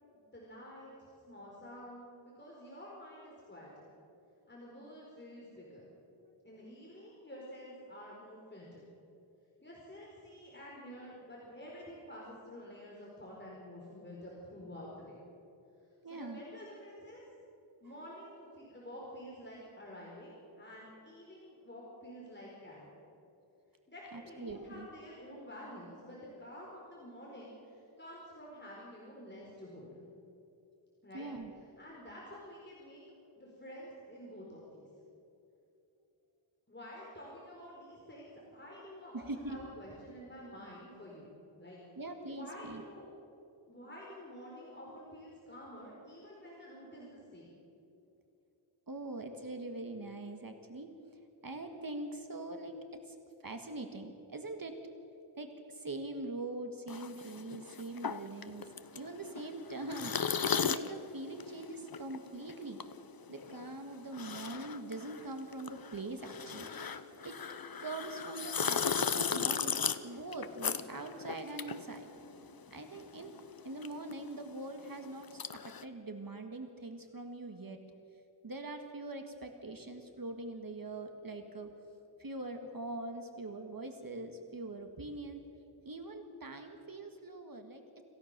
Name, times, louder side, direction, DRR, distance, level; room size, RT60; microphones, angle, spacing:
voice 1, 0.3-3.7 4.5-5.9 6.4-8.8 9.6-15.2 16.0-17.2 17.8-22.9 23.9-30.0 31.0-31.3 31.8-33.0 33.4-34.9 36.7-41.3 41.5-41.8 42.3-43.1 43.7-47.6, equal, 20° left, -4 dB, 4.6 m, -49 dB
voice 2, 16.0-16.4 24.1-24.9 31.1-31.5 39.1-39.6 42.0-42.8 48.9-50.9 51.4-53.2 53.4-54.8 55.4-58.7 58.9-60.2 60.7-62.8 63.3-66.7 67.2-67.4 67.8-72.1 72.4-77.8 78.4-81.7 82.2-85.4 85.8-87.8, right 2 dB, 40° right, 5 dB, 1.8 m, -43 dB
sound 1, 56.9-72.7 72.9-75.8, left 6 dB, 45° left, 0.9 m, -37 dB
27.0 x 16.0 x 6.8 m, 2.8 s
wide cardioid pair, 115°, 50 cm